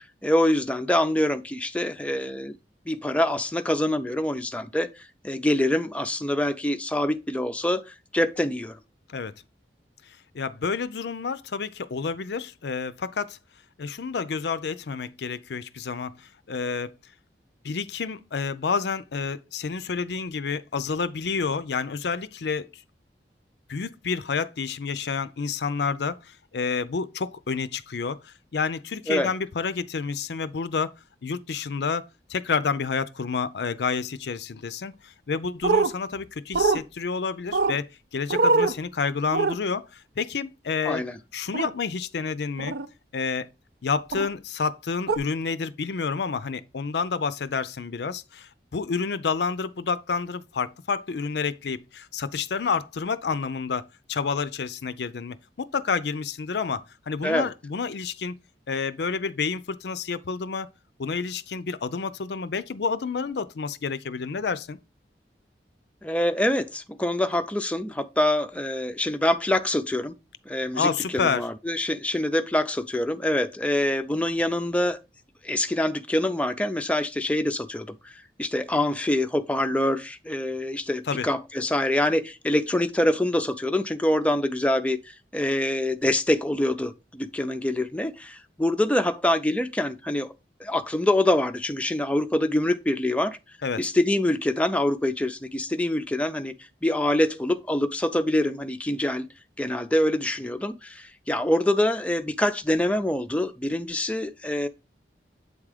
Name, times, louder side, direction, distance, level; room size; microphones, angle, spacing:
voice 1, 0.2-2.6 2.9-8.8 29.1-29.3 40.8-41.2 57.2-57.5 66.0-70.1 70.5-70.9 71.1-75.0 75.4-78.1 78.4-90.3 90.6-93.4 93.8-96.5 96.8-99.3 99.6-104.7, left 1 dB, 10° left, 0.4 m, -25 dB
voice 2, 10.3-13.4 13.8-16.9 17.6-22.8 23.7-30.9 31.2-41.0 41.3-42.7 43.1-43.5 43.8-58.4 58.7-60.7 61.0-64.8 70.7-71.5 81.1-81.3 93.6-93.9, left 5 dB, 70° left, 0.5 m, -29 dB
sound 1, 35.6-35.9 36.5-36.8 37.5-37.8 38.3-38.7 39.3-39.5 41.5-41.7 42.6-42.9 44.1-44.3 45.1-45.2, right 3 dB, 65° right, 0.6 m, -22 dB
8.2 x 3.6 x 4.9 m
head